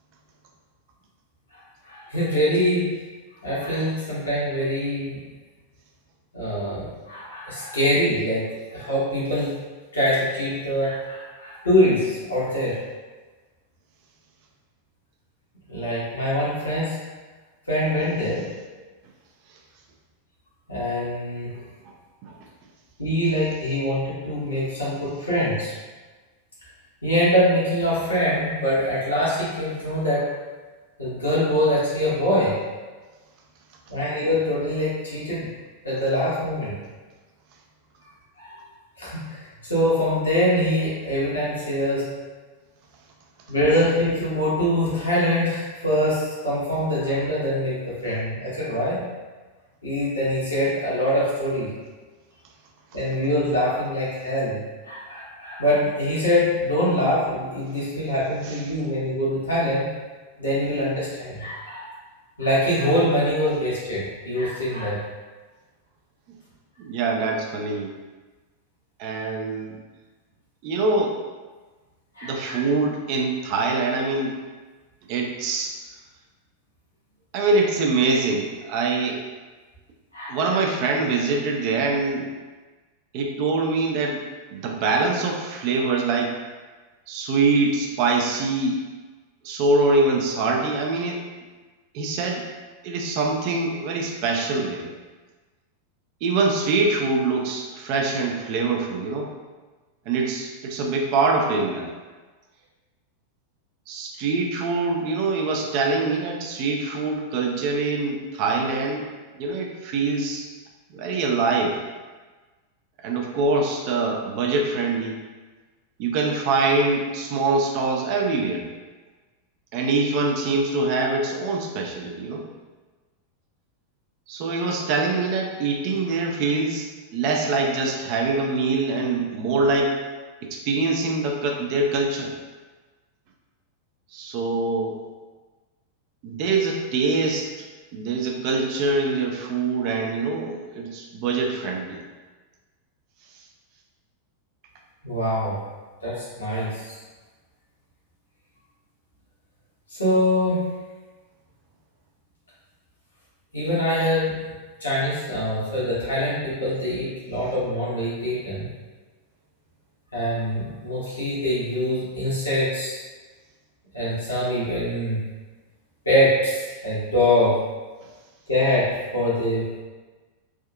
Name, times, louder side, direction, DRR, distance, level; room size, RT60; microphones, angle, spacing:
voice 1, 1.5-2.9 3.4-5.2 6.3-8.4 8.7-9.5 9.9-12.8 15.7-17.0 17.7-18.4 20.7-21.5 23.0-25.7 27.0-30.2 31.0-32.5 33.9-35.4 35.8-36.7 38.4-38.6 39.0-42.0 43.5-49.0 49.8-51.7 52.9-54.6 54.8-59.8 60.4-61.9 62.4-65.0 72.1-72.6 80.1-80.6 145.0-145.5 146.0-146.9 149.9-150.6 153.5-154.3 154.8-158.6 160.1-162.9 163.9-165.2 166.0-167.6 168.5-168.9 169.1-169.7, equal, 75° left, -9 dB, 1.2 m, -24 dB
voice 2, 66.8-67.9 69.0-69.8 70.6-71.2 72.2-74.3 75.1-75.7 77.3-79.2 80.3-82.3 83.1-84.2 84.5-86.4 87.1-88.8 89.4-91.2 91.9-92.5 92.8-94.9 96.2-99.3 100.1-101.9 103.9-109.1 109.3-110.5 110.9-111.8 113.0-115.2 116.0-118.6 119.7-122.5 124.3-129.9 130.4-132.3 134.1-135.0 136.2-137.5 137.9-142.0, right 3 dB, 45° right, 1 dB, 0.4 m, -24 dB
3.4 x 2.5 x 2.3 m, 1.3 s
figure-of-eight pair, 90°, 0 cm